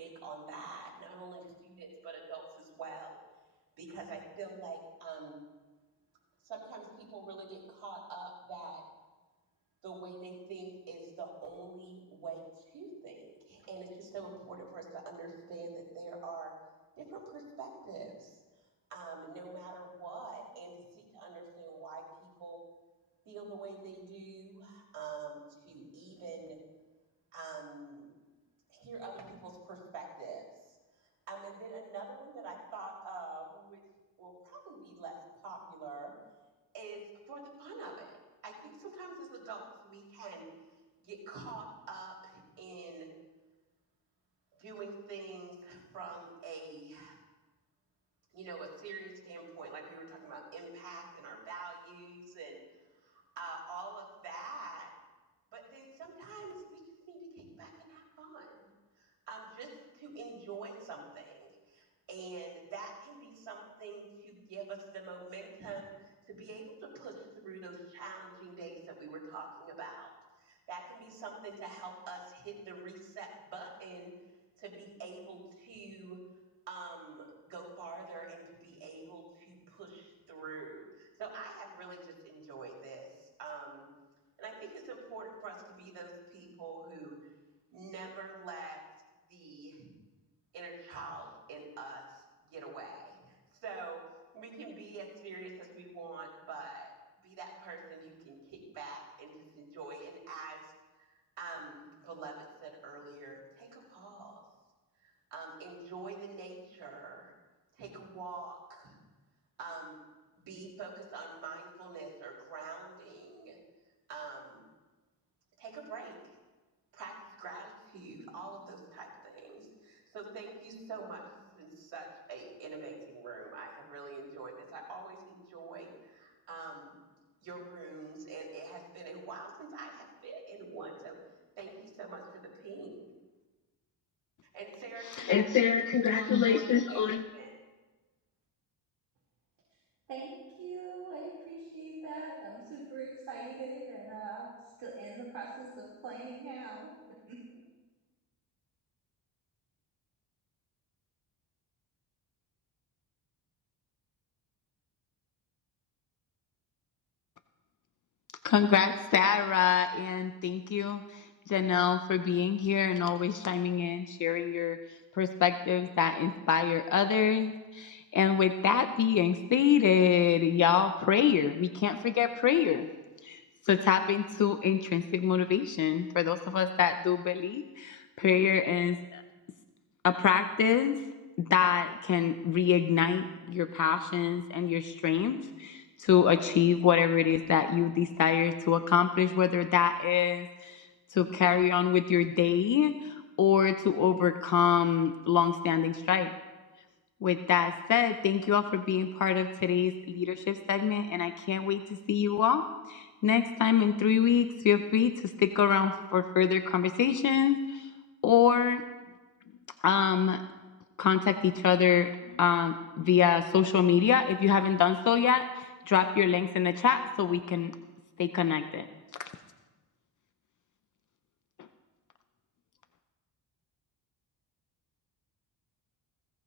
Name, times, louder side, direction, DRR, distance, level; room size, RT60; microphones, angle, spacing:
voice 1, 0.0-3.2 3.8-5.4 6.4-8.8 9.8-16.5 17.0-18.4 18.9-22.6 23.2-26.6 27.3-28.1 28.7-33.8 34.2-35.1 35.4-36.1 36.7-38.2 38.4-40.4 41.0-43.1 44.5-47.1 48.3-52.6 53.0-54.9 55.5-56.8 57.1-58.7 59.0-70.1 70.4-74.1 74.6-76.2 76.7-83.9 84.4-87.1 87.7-88.8 89.2-89.9 90.5-94.0 94.3-96.9 97.2-100.7 101.0-104.4 105.0-107.3 107.7-109.0 109.6-110.0 110.4-113.6 114.1-114.6 115.6-116.4 116.9-127.0 127.4-131.2 131.6-133.1 134.5-137.6, right 4 dB, 90° right, -3 dB, 6.1 m, -46 dB
voice 2, 135.3-137.2 158.4-161.0 161.5-164.8 165.2-172.9 173.2-173.4 173.7-179.2 180.0-181.0 181.4-190.8 191.1-196.3 197.2-201.8 202.1-202.6 202.9-207.9 208.2-208.8 209.8-210.4 211.0-217.7 218.2-218.9, left 8 dB, 45° left, 9 dB, 0.6 m, -26 dB
voice 3, 140.1-147.6, right 4 dB, 70° right, -5 dB, 4.2 m, -43 dB
20.0 x 17.0 x 3.1 m, 1.2 s
cardioid pair, 145°, 43 cm